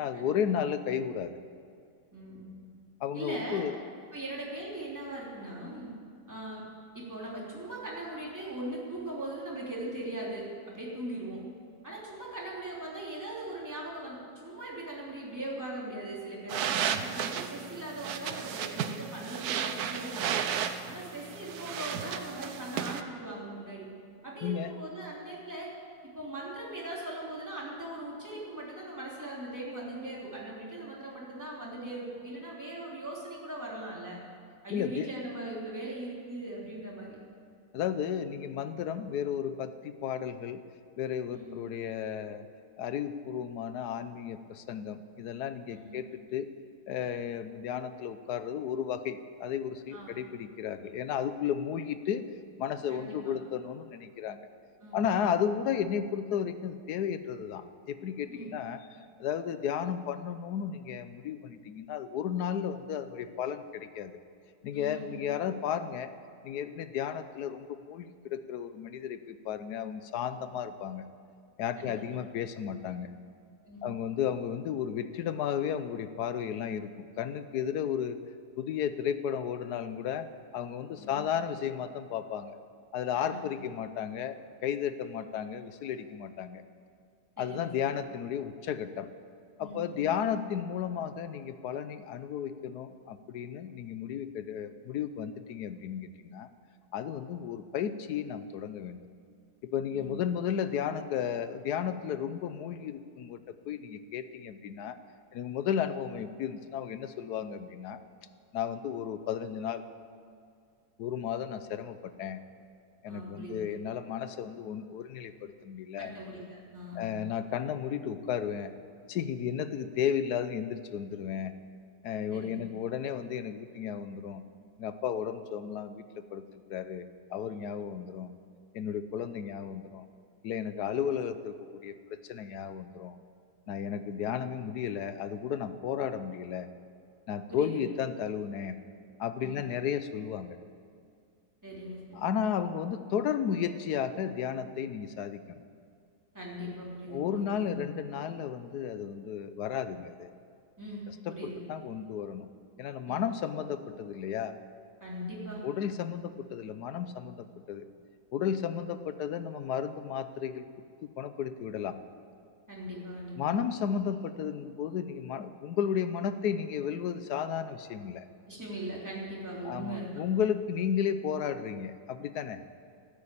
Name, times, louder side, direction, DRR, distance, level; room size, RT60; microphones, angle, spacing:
voice 1, 0.0-1.4 3.0-3.8 24.4-24.7 34.7-35.1 37.7-40.6 41.0-42.5 42.8-46.5 46.9-52.2 52.6-54.5 54.9-58.9 59.2-64.2 64.6-66.1 66.4-71.1 71.6-73.1 73.8-78.2 78.6-80.3 80.5-82.5 82.9-86.6 87.4-89.1 89.6-96.5 96.9-99.0 99.6-105.0 105.3-108.0 108.5-109.8 111.0-112.4 113.0-116.1 116.9-118.7 119.1-121.5 122.0-124.4 124.8-128.3 128.7-130.1 130.4-133.2 133.7-136.7 137.3-138.8 139.2-140.6 142.1-145.6 147.0-150.3 151.3-151.4 151.7-152.5 152.8-154.6 155.6-157.9 158.3-160.6 161.0-162.0 163.4-168.3 169.6-172.6, left 8 dB, 90° left, 12 dB, 1.3 m, -33 dB
voice 2, 2.1-2.6 3.1-3.6 4.1-5.9 6.3-6.6 6.9-11.4 11.8-20.4 20.8-23.9 24.2-25.7 26.1-34.2 34.6-37.2 41.3-41.5 45.7-46.0 49.9-50.2 52.9-53.3 54.8-55.1 58.3-58.5 64.7-65.1 71.8-72.0 73.6-74.0 80.9-81.3 83.1-83.6 87.4-87.7 88.0-88.1 89.6-90.2 99.9-100.1 113.1-113.6 116.0-117.2 122.3-122.6 137.5-137.8 139.4-139.6 141.6-142.4 146.3-147.9 150.8-151.6 153.1-153.2 155.0-155.6 162.7-163.5 168.5-170.2, right 1 dB, 10° right, -5 dB, 3.3 m, -40 dB
sound 1, 16.5-23.0, right 8 dB, 80° right, 1.3 m, -34 dB
13.0 x 9.6 x 8.5 m, 2.3 s
omnidirectional pair, 1.6 m